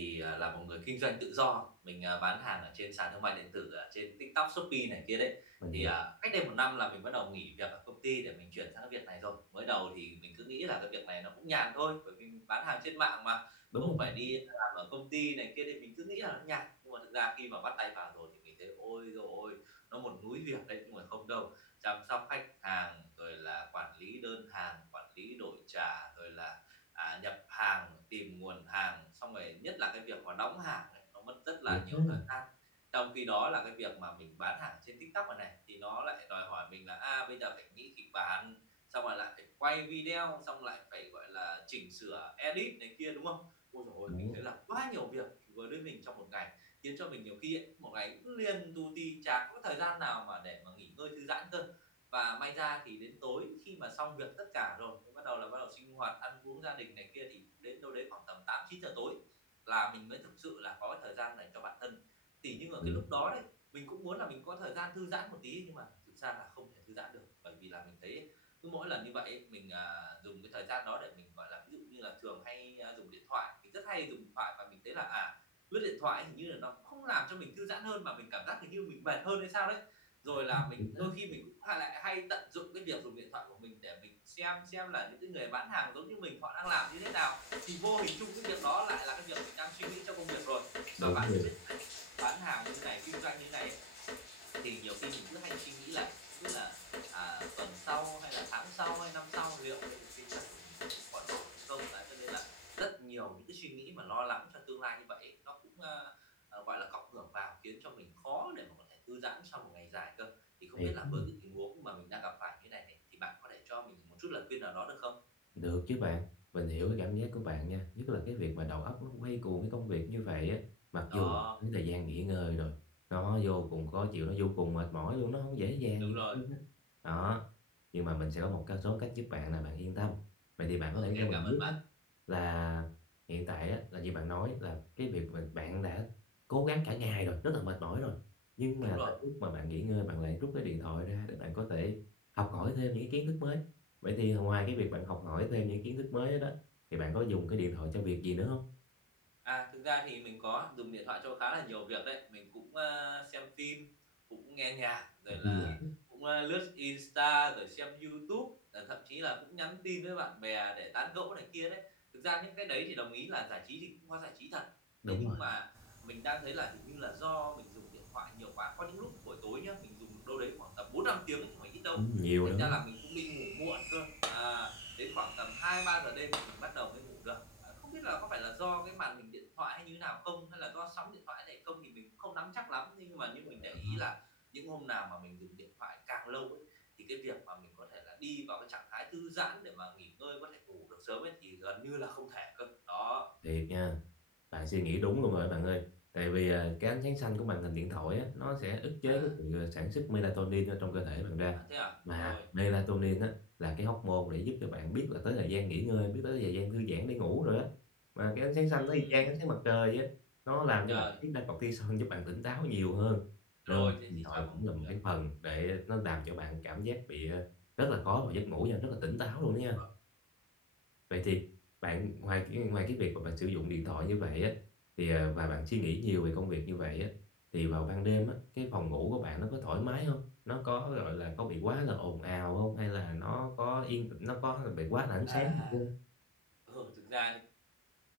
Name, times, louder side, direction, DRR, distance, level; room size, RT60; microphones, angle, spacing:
voice 1, 0.0-18.3 18.6-32.4 32.9-38.6 38.9-43.4 43.7-51.7 52.1-59.2 59.7-61.9 62.4-63.5 63.7-65.9 66.2-68.2 68.6-75.3 75.7-79.8 80.2-90.6 91.0-91.7 92.2-93.8 94.6-100.7 101.1-102.4 102.8-106.1 106.5-108.7 109.1-110.3 110.6-112.8 113.1-115.1 121.1-121.6 126.0-126.4 130.9-131.7 138.8-139.1 149.4-153.9 154.3-155.7 156.1-158.5 158.7-161.8 162.1-164.7 165.1-165.7 166.0-172.0 172.4-184.2 184.5-186.6 187.1-193.3 199.1-199.3 201.5-202.5 208.6-209.3 210.9-211.2 213.7-214.9 219.8-219.9 235.3-235.8 236.7-237.4, right 3 dB, 90° right, 3 dB, 0.7 m, -40 dB
voice 2, 5.6-5.9 13.7-14.0 31.7-32.2 44.1-44.4 62.8-63.0 80.5-80.6 81.0-81.1 91.0-91.4 110.8-111.2 115.6-116.2 116.5-120.6 120.9-122.7 123.1-126.6 127.0-127.4 127.9-130.1 130.6-131.6 132.3-132.9 133.3-136.0 136.5-138.1 138.6-141.9 142.4-143.6 144.0-146.5 146.9-148.6 155.4-155.7 165.0-165.4 172.0-172.8 183.8-184.0 193.4-194.0 194.5-195.8 196.1-201.6 202.1-203.3 203.6-207.7 208.2-210.1 210.5-213.2 213.7-217.4 217.8-219.8 221.1-221.4 221.8-224.5 225.0-227.1 227.5-230.2 230.5-235.9, left 3 dB, 85° left, 6 dB, 0.5 m, -35 dB
sound 1, 86.6-102.8, left 2 dB, 45° left, 0.7 m, -47 dB
sound 2, 165.7-179.0, right 2 dB, 15° right, 0.3 m, -49 dB
2.2 x 2.0 x 2.8 m, 0.33 s
head